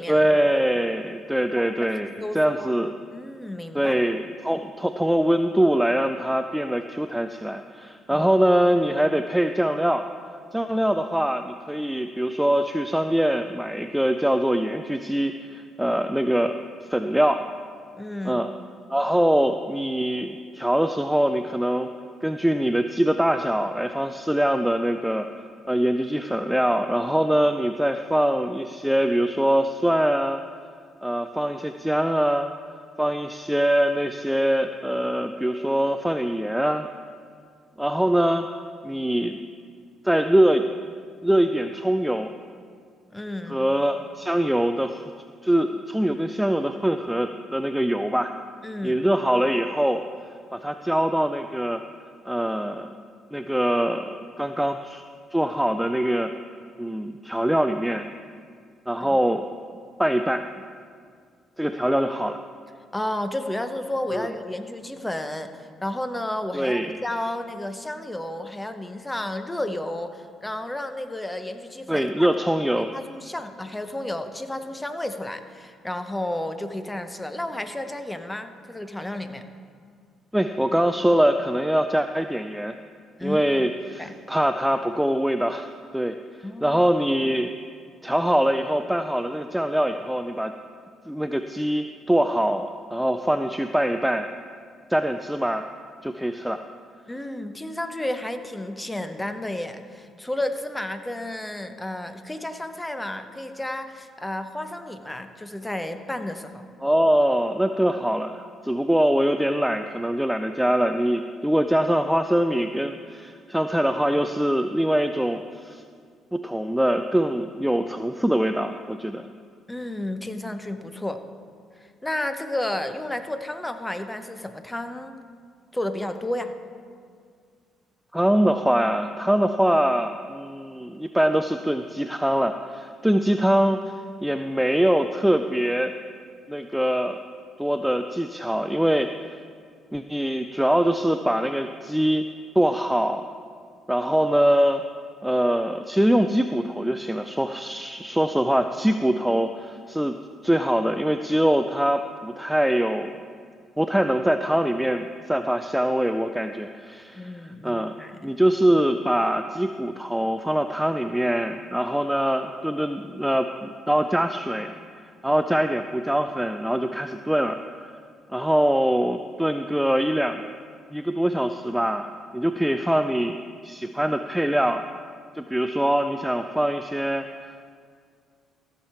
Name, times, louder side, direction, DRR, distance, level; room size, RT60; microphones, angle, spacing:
voice 1, 0.1-2.1 2.3-2.9 3.7-10.1 10.5-16.5 16.9-17.5 18.2-18.5 18.9-21.9 22.2-25.3 25.7-30.4 31.0-32.5 33.0-36.9 37.8-38.5 38.8-39.5 40.0-40.6 41.2-42.3 43.5-45.0 45.4-48.3 48.8-50.0 50.5-51.8 52.3-52.9 53.3-55.0 55.3-56.3 56.8-58.1 58.9-59.4 60.0-60.5 61.6-62.4 64.1-64.3 66.5-67.0 71.9-72.9 80.3-82.7 83.2-85.7 85.9-86.2 86.6-87.5 88.0-90.5 91.1-94.3 94.9-95.6 96.0-96.6 106.8-115.8 116.3-119.3 128.1-133.9 134.2-135.9 136.5-137.2 137.6-139.3 139.9-142.3 142.6-143.3 143.9-144.8 145.2-150.2 150.4-153.1 153.8-158.0 158.2-164.7 165.2-167.6 167.8-167.9 168.3-170.4 170.9-174.8 175.3-177.3, right 1 dB, 5° right, 8 dB, 0.4 m, -23 dB
voice 2, 1.6-1.9 2.2-2.7 3.1-4.0 8.1-8.3 18.0-18.4 43.1-43.7 48.6-49.0 59.0-59.1 62.9-72.3 72.9-79.5 83.2-83.4 84.0-84.2 86.4-86.8 97.1-106.6 119.7-121.2 122.0-125.1 125.7-126.6 157.1-158.3, left 1 dB, 10° left, 8 dB, 0.9 m, -32 dB
15.0 x 7.4 x 4.4 m, 2.1 s
supercardioid pair, 75°, 0 cm